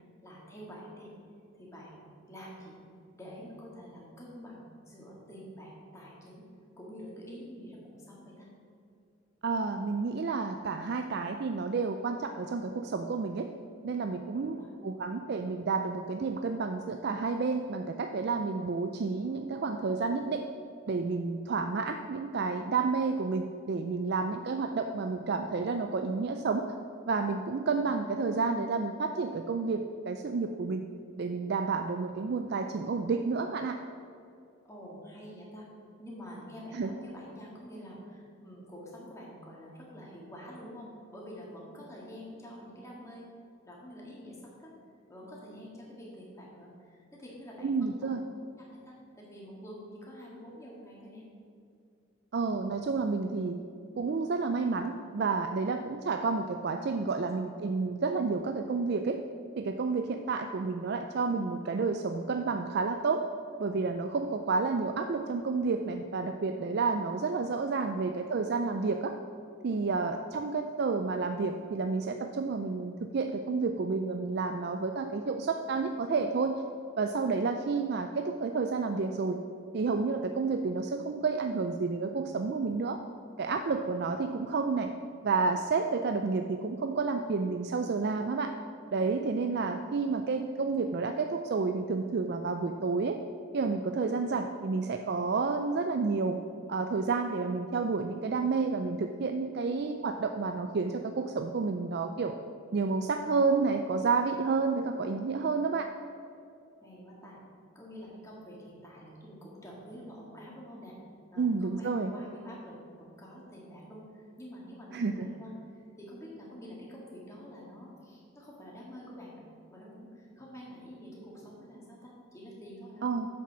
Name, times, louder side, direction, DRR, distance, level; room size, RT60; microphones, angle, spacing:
voice 1, 0.2-1.1 1.6-2.8 3.1-6.5 6.8-8.5 14.3-14.7 34.6-35.7 36.0-43.3 43.6-44.7 45.1-48.2 48.6-51.3 57.2-57.3 67.8-68.4 77.4-77.7 90.3-90.4 106.8-107.4 107.7-111.0 111.3-115.5 116.0-123.1, equal, 15° left, -4 dB, 1.8 m, -47 dB
voice 2, 9.4-13.5 13.8-14.6 14.8-20.4 20.9-26.7 27.1-30.9 31.2-33.8 36.7-36.9 47.6-48.2 52.3-53.6 54.0-59.2 59.6-63.2 63.6-69.1 69.6-76.6 77.0-79.4 79.7-83.0 83.4-84.9 85.2-88.5 88.9-93.2 93.5-96.4 96.7-102.4 102.7-105.9 111.4-112.1 114.9-115.3 123.0-123.3, right 4 dB, 50° right, 6 dB, 0.4 m, -30 dB
7.7 x 6.9 x 5.8 m, 2.5 s
head